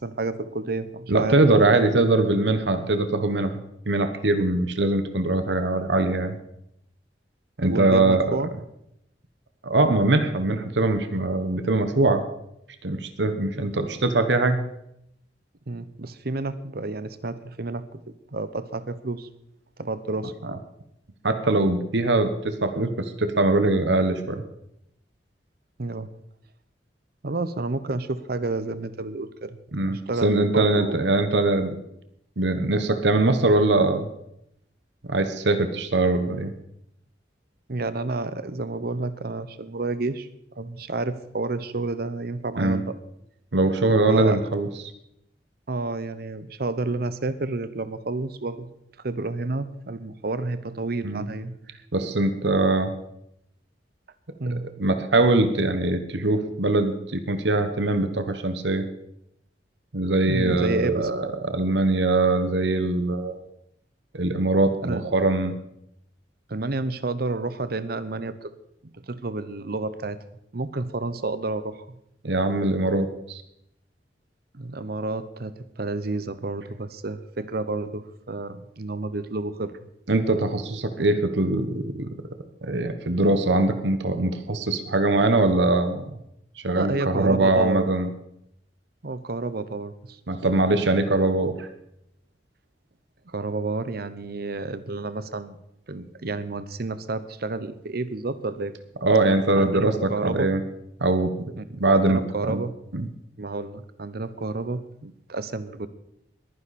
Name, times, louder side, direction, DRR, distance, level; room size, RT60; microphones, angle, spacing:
voice 1, 0.0-1.4 7.6-8.5 15.7-19.3 19.8-20.3 25.8-26.1 27.2-29.6 29.8-31.0 37.7-40.3 40.6-43.0 44.1-44.4 45.7-48.7 49.0-51.8 54.4-54.7 60.2-61.1 64.8-65.0 66.5-68.5 69.1-70.2 70.5-72.0 74.5-79.7 86.7-87.9 89.0-90.2 93.3-95.6 95.9-98.8 99.6-100.5 101.9-102.7 103.4-105.9, right 3 dB, 60° right, 14 dB, 0.9 m, -30 dB
voice 2, 1.1-3.6 3.9-6.4 7.6-8.4 9.6-12.2 12.8-14.6 20.4-20.6 21.2-24.4 29.7-31.8 32.4-34.1 35.0-36.5 42.6-42.8 43.5-44.7 51.0-51.3 51.9-52.9 54.5-58.8 59.9-63.4 64.1-65.5 72.2-73.4 80.1-82.1 82.6-86.0 86.6-88.1 90.3-91.7 99.0-100.6 101.0-101.3 101.7-102.6 102.9-103.1, right 2 dB, 80° right, 9 dB, 1.1 m, -22 dB
21.0 x 10.0 x 4.3 m, 0.79 s
head